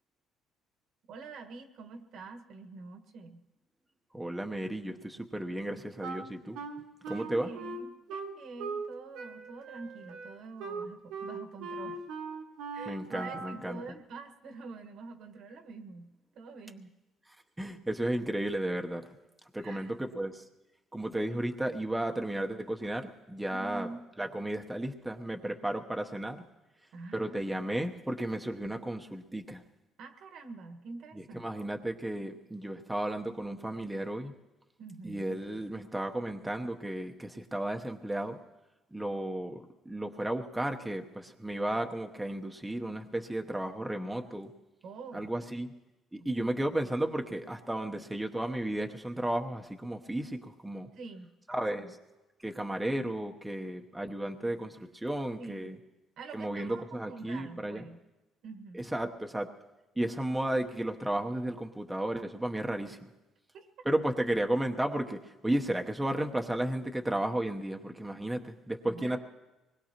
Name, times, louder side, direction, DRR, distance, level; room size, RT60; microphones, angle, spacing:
voice 1, 1.1-3.4 7.1-12.0 12.7-16.1 16.3-16.9 19.6-19.9 23.5-24.0 26.9-27.4 30.0-31.5 34.8-35.3 44.8-45.3 46.2-46.5 50.9-51.3 51.7-51.9 55.4-55.8 56.2-58.0 58.4-58.9 63.5-63.9 68.8-69.2, right 3 dB, 65° right, 6 dB, 1.5 m, -46 dB
voice 2, 4.1-6.6 7.1-7.5 12.9-13.8 17.6-19.0 19.5-20.4 20.9-23.9 24.2-26.4 27.1-29.6 31.1-34.3 35.0-38.4 38.9-44.5 45.1-45.7 46.1-50.9 51.5-52.0 52.4-55.8 56.3-57.8 58.7-59.5 60.0-63.1 63.8-69.2, right 1 dB, 5° right, 3 dB, 0.9 m, -33 dB
Wind instrument woodwind instrument, 6.0-8.9 9.1-13.7, right 4 dB, 85° right, 1.9 m, -40 dB
24.0 x 20.0 x 3.0 m, 1.1 s
cardioid pair, 110°, 0 cm